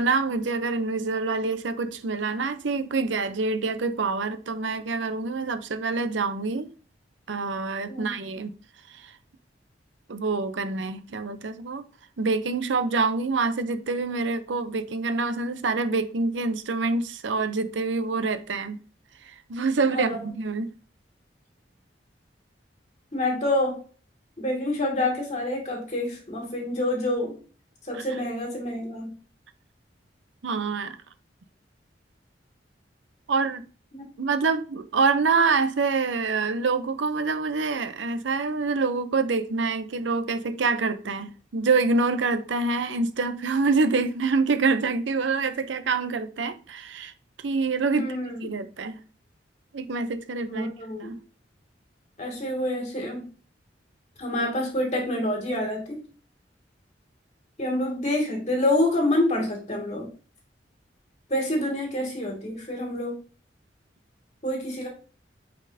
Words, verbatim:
ना मुझे अगर इनविजिबल वाली ऐसा कुछ मिला ना, ऐसे कोई गैजेट या कोई पावर, तो मैं क्या करूंगी, मैं सबसे पहले जाऊंगी अ, अपना ये वो करने, क्या बोलते हैं उसको, बेकिंग शॉप जाऊंगी। वहां से जितने भी मेरे को बेकिंग करना पसंद है, सारे बेकिंग के इंस्ट्रूमेंट्स और जितने भी वो रहते हैं वो सब ले हाँ, आऊंगी मैं। मैं तो बेकिंग शॉप जाके सारे कपकेक्स मफिन जो जो सबसे महंगा से महंगा। हाँ। और मतलब और ना ऐसे लोगों को, मतलब मुझे ऐसा है, मुझे लोगों को देखना है कि लोग ऐसे क्या करते हैं, जो इग्नोर करते हैं इंस्टा पे मुझे देखना है उनके घर जाके वो लोग ऐसे क्या काम करते हैं कि ये लोग इतने बिजी हम्म। रहते हैं। एक मैसेज का रिप्लाई नहीं हाँ, आता। ऐसे वो ऐसे हमारे पास कोई टेक्नोलॉजी आ जाती कि हम लोग देख सकते, लोगों का मन पढ़ सकते हम लोग। वैसी दुनिया कैसी होती फिर, हम लोग कोई किसी का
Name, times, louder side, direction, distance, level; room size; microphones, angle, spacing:
voice 1, 0.0-6.7 7.3-8.5 8.9-9.1 10.1-11.8 12.2-18.8 19.2-20.7 27.9-28.0 30.4-31.0 33.3-33.6 34.2-47.1 47.4-48.1 48.4-49.0 49.7-50.7 51.0-51.2, right 4 dB, 80° right, 0.6 m, -26 dB
voice 2, 7.9-8.3 19.9-20.2 23.1-23.8 24.4-27.4 27.9-29.1 33.9-34.0 48.0-48.5 50.5-51.1 52.2-53.3 54.2-56.0 57.6-60.1 61.3-63.2 64.4-64.9, left 1 dB, 40° left, 2.2 m, -27 dB
8.2 x 4.4 x 2.7 m
head